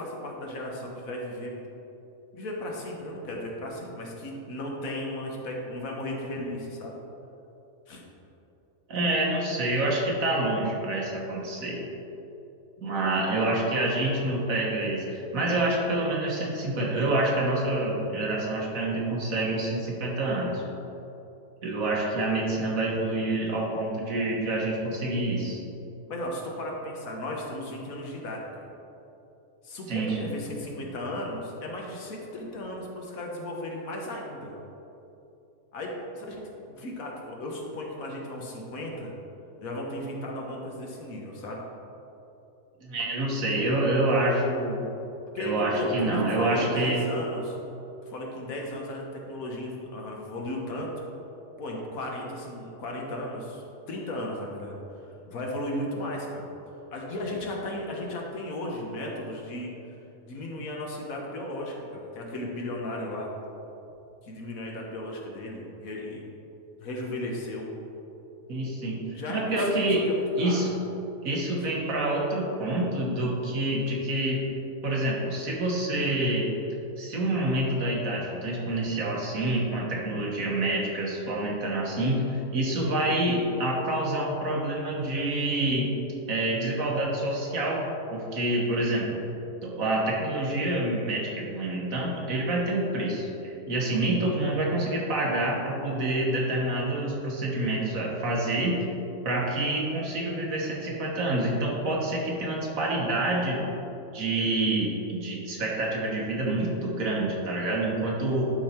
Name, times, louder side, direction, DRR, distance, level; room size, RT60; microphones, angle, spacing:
voice 1, 0.0-1.5 2.3-7.0 7.9-8.0 26.1-28.7 29.6-34.6 35.7-39.1 39.6-41.6 45.3-47.6 48.0-51.0 51.6-56.5 56.9-59.7 60.2-63.3 64.2-66.2 66.8-67.7 69.1-70.7 85.0-85.1 94.4-94.6, left 1 dB, 80° left, 0 dB, 1.6 m, -35 dB
voice 2, 8.9-11.8 12.8-20.6 21.6-25.6 29.9-30.3 42.8-44.8 45.4-47.0 68.5-69.0 69.3-70.0 70.4-70.7 71.2-74.4 74.8-76.5 77.0-85.9 86.3-89.2 89.6-98.8 99.2-103.6 104.1-108.4, right 2 dB, 80° right, -3 dB, 1.8 m, -27 dB
11.5 x 4.1 x 4.4 m, 2.9 s
omnidirectional pair, 1.4 m